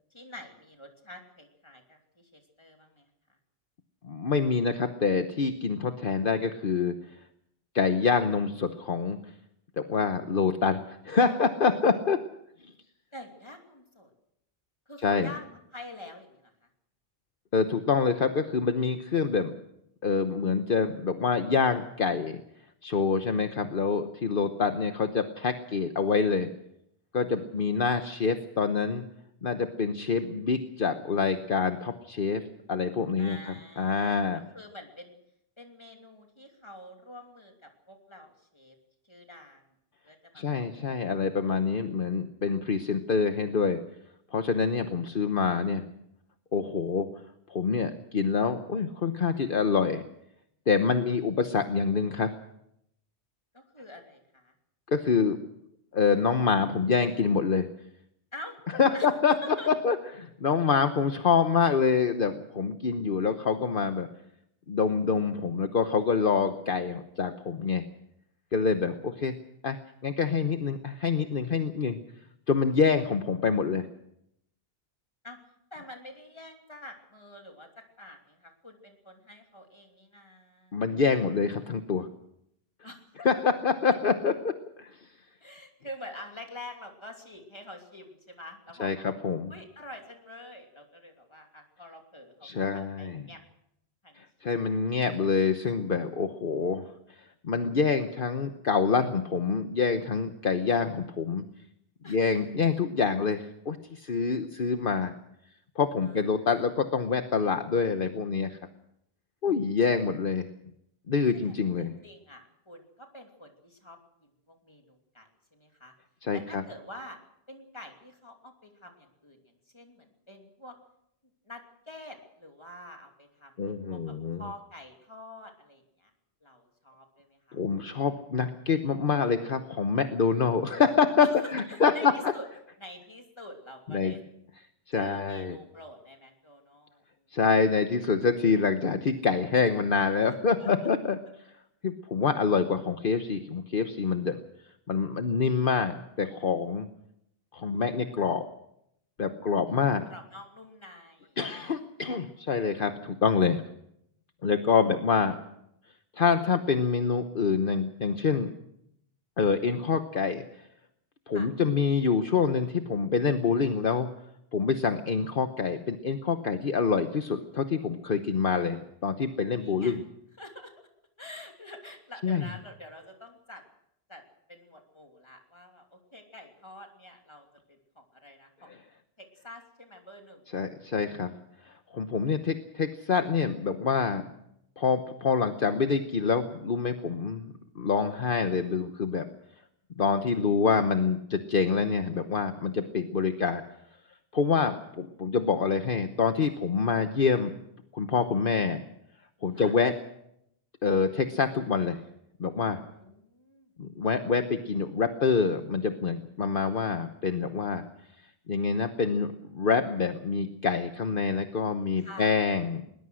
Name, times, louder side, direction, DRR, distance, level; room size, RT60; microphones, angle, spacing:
voice 1, 0.1-3.0 13.1-14.1 14.9-16.5 27.3-27.8 33.2-35.1 35.6-38.8 39.1-39.6 40.0-41.2 53.5-54.5 58.3-58.6 58.9-59.1 59.4-59.7 75.2-75.4 75.7-77.7 78.0-80.8 82.8-83.1 85.4-89.1 89.5-93.4 94.0-94.2 94.4-94.5 102.0-102.2 106.0-106.2 111.3-115.9 116.3-117.2 117.5-119.4 119.7-120.8 121.5-126.1 126.4-127.6 131.2-132.5 132.8-134.2 134.9-137.0 140.6-140.9 149.7-149.8 150.1-151.4 161.3-161.5 169.6-170.0 170.4-170.7 171.2-173.6 174.1-174.2 174.5-178.7 179.2-180.4 199.5-199.7 202.9-203.7 212.0-212.4, left 1 dB, 25° left, 3 dB, 2.9 m, -47 dB
voice 2, 4.0-6.9 7.7-9.2 9.9-12.2 15.0-15.3 17.5-19.5 20.0-22.4 22.8-26.5 27.1-29.0 29.4-32.4 32.7-34.4 40.3-43.8 44.3-45.8 46.5-47.1 47.5-50.0 50.7-52.3 54.9-55.4 55.9-57.7 58.7-59.3 59.7-64.1 64.7-67.9 68.5-69.3 69.6-69.8 70.0-72.0 72.5-73.8 80.7-82.1 83.2-84.5 84.8-84.9 88.8-89.5 92.4-93.3 94.2-96.9 97.4-101.4 102.0-105.1 105.8-108.6 109.4-110.5 111.1-111.9 116.2-116.6 123.6-124.5 127.5-132.3 133.9-134.2 134.9-135.6 137.3-141.2 141.8-144.4 144.9-146.9 147.5-148.4 149.2-150.0 151.4-153.6 154.4-155.3 156.2-158.5 159.4-160.4 161.3-164.1 164.5-170.0 172.2-172.5 178.7-178.8 180.5-181.3 181.6-184.2 184.8-189.2 190.0-193.6 194.3-197.5 197.9-198.8 199.4-199.9 200.8-202.0 202.4-202.8 203.8-207.8 208.5-212.8, left 5 dB, 60° left, 8 dB, 1.2 m, -26 dB
21.0 x 19.5 x 6.3 m, 0.77 s
omnidirectional pair, 1.1 m